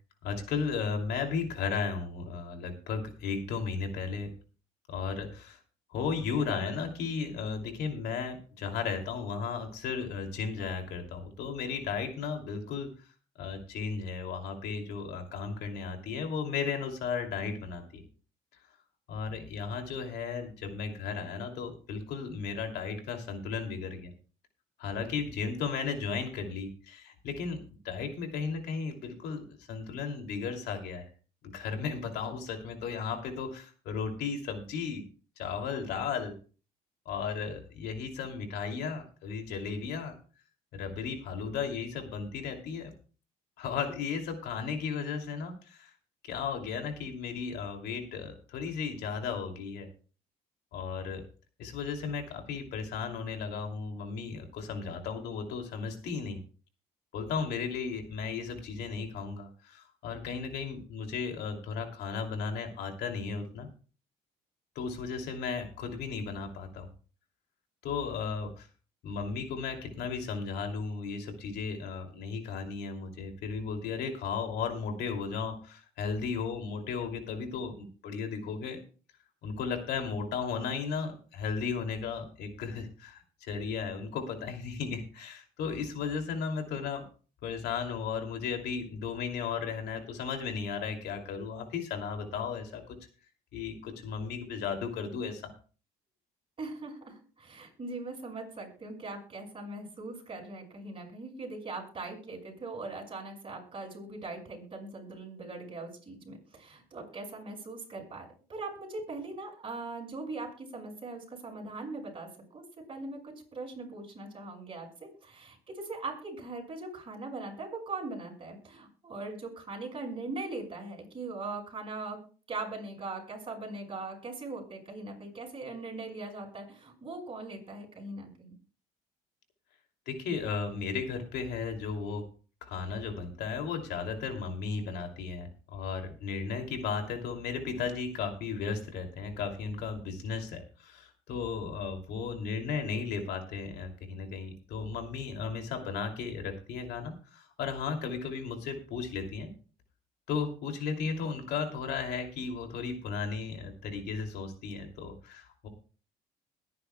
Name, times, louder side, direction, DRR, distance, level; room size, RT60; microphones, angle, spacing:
voice 1, 0.2-4.3 4.9-5.6 5.9-13.1 13.4-18.0 19.1-24.1 24.8-31.0 31.4-35.0 35.4-36.3 37.0-40.1 40.7-42.9 43.6-45.9 46.2-49.9 50.7-51.2 51.6-56.4 57.1-63.7 64.7-66.9 67.8-68.7 69.0-78.8 79.4-87.0 87.4-92.8 93.5-95.5 130.1-132.2 132.6-149.5 150.3-155.7, left 5 dB, 75° left, 4 dB, 2.9 m, -35 dB
voice 2, 96.6-122.2 122.5-128.5, right 3 dB, 30° right, 1 dB, 5.8 m, -40 dB
22.0 x 9.6 x 2.3 m, 0.39 s
cardioid pair, 110°, 17 cm